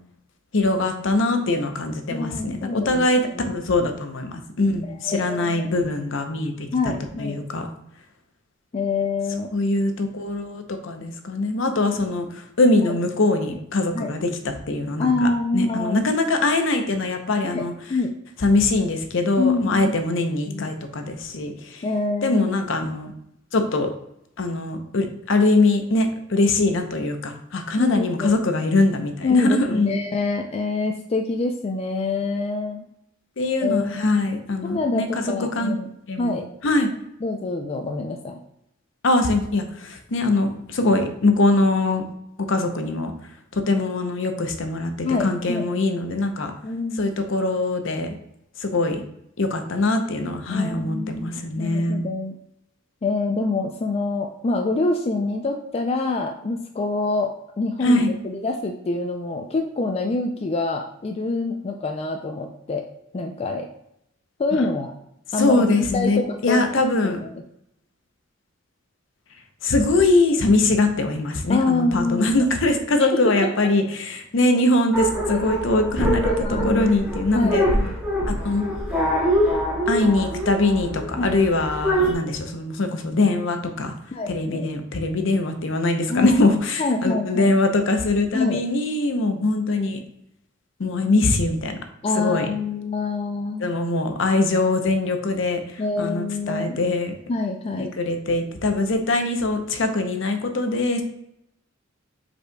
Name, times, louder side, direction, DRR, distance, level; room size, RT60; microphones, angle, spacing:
voice 1, 0.5-3.2 3.5-6.7 7.2-7.7 9.5-15.1 15.5-17.7 18.4-21.8 22.2-23.1 23.5-23.9 24.4-30.0 33.4-35.1 35.6-35.7 36.1-36.9 39.0-42.0 42.5-43.1 43.7-46.5 47.0-48.1 48.6-49.0 49.4-52.0 57.8-58.2 64.5-64.6 65.4-67.2 69.6-77.6 78.3-78.7 79.9-83.9 84.3-90.0 90.8-91.8 92.2-92.5 93.6-95.6 96.0-97.1 98.0-101.0, left 2 dB, 65° left, 6 dB, 0.7 m, -22 dB
voice 2, 2.1-3.1 3.3-3.5 4.9-5.6 6.7-7.4 8.7-9.5 12.8-13.0 13.9-14.1 15.0-16.1 17.4-18.1 19.4-19.9 20.5-20.7 21.8-22.5 27.8-28.7 29.2-32.9 33.6-34.0 34.6-35.9 36.2-36.5 37.2-38.4 45.0-45.7 46.6-47.2 50.5-52.3 53.0-62.9 63.1-63.7 64.4-64.9 65.3-67.3 71.5-72.4 73.0-73.5 75.3-75.5 76.1-77.0 77.3-78.0 81.2-81.4 84.1-84.7 86.1-87.6 88.3-88.6 92.0-93.7 95.8-96.8 97.3-97.9, left 3 dB, 30° left, 3 dB, 0.3 m, -26 dB
sound 1, 74.9-82.1, equal, 5° right, 1.1 m, -24 dB
5.3 x 4.2 x 2.2 m, 0.77 s
head